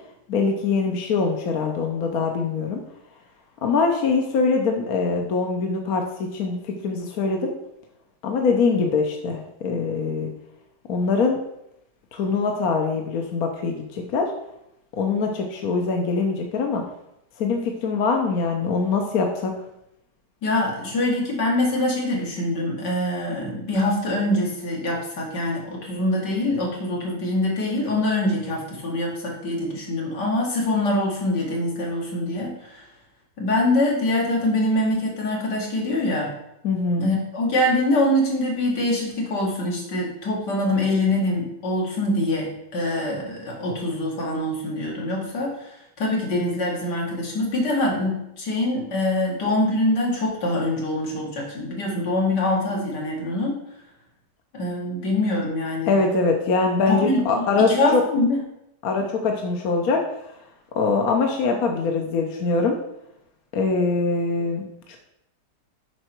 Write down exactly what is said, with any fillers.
Belli ki yeni bir şey olmuş herhalde, onu da daha bilmiyorum. Ama şeyi söyledim, e, doğum günü partisi için fikrimizi söyledim. Ama dediğin gibi işte e, onların turnuva tarihi biliyorsun, Bakü'ye gidecekler. Onunla çakışıyor, o yüzden gelemeyecekler ama senin fikrin var mı yani? Onu nasıl yapsak? Ya şöyle ki ben mesela şey de düşündüm. Eee, bir hafta öncesi yapsak, yani otuzunda değil, otuz otuz birinde değil, ondan önceki hafta sonu yapsak diye de düşündüm. Ama sırf onlar olsun diye, denizler olsun diye. Ben de diğer taraftan benim memleketten arkadaş geliyor ya. Hı hı. e, O geldiğinde onun için de bir değişiklik olsun, işte toplanalım, eğlenelim olsun diye e, otuzlu falan olsun diyordum. Yoksa tabii ki denizler bizim arkadaşımız. Bir de ha, şeyin e, doğum gününden çok daha önce olmuş olacak. Şimdi biliyorsun doğum günü altı Haziran Ebru'nun. E, bilmiyorum yani. Evet evet, yani bence Bugün iki ara hafta çok mı? ara çok açılmış olacak. O, ama şey yapabiliriz diye düşünüyorum. Ee,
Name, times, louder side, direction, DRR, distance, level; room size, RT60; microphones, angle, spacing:
voice 1, 0.3-2.8 3.6-7.5 8.2-10.3 10.9-11.4 12.1-14.3 14.9-16.8 17.4-19.5 36.6-37.1 55.9-58.0 58.8-60.3 60.8-62.8 63.5-65.0, left 4 dB, 60° left, 3 dB, 1.3 m, -23 dB
voice 2, 20.4-32.8 33.4-36.3 36.9-45.6 46.0-53.6 54.5-56.0 56.9-58.4, left 1 dB, 80° left, -2 dB, 2.6 m, -24 dB
7.8 x 5.5 x 4.5 m, 0.83 s
omnidirectional pair, 1.8 m